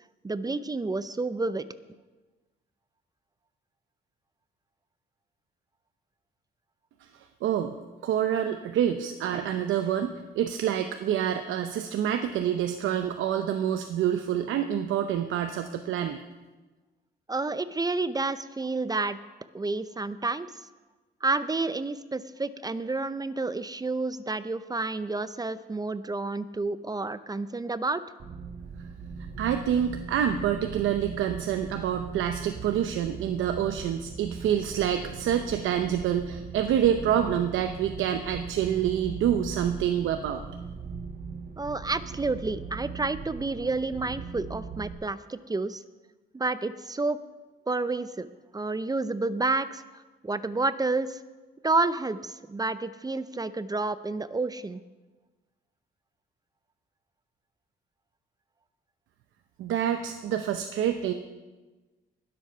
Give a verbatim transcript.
The bleaching was so vivid. Oh, coral reefs are another one. It's like we are uh, systematically destroying all the most beautiful and important parts of the planet. Uh, it really does feel that way sometimes. Are there any specific environmental issues that you find yourself more drawn to or concerned about? I think I'm particularly concerned about plastic pollution in the oceans. It feels like such a tangible, everyday problem that we can actually do something about. Oh, absolutely. I try to be really mindful of my plastic use, but it's so pervasive. Or usable bags, water bottles, it all helps, but it feels like a drop in the ocean. That's the frustrating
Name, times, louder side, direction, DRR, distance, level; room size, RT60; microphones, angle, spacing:
voice 1, 0.2-1.6 17.3-19.2 19.5-20.5 21.2-28.0 41.6-45.8 46.3-47.2 47.7-51.2 51.6-54.8, right 3 dB, 20° right, 13 dB, 0.6 m, -30 dB
voice 2, 7.4-16.2 29.4-40.4 59.6-61.1, right 9 dB, 80° right, 6 dB, 0.8 m, -27 dB
sound 1, 28.2-44.9, right 5 dB, 55° right, 1.5 m, -39 dB
20.5 x 7.8 x 5.7 m, 1.2 s
cardioid pair, 90°, 20 cm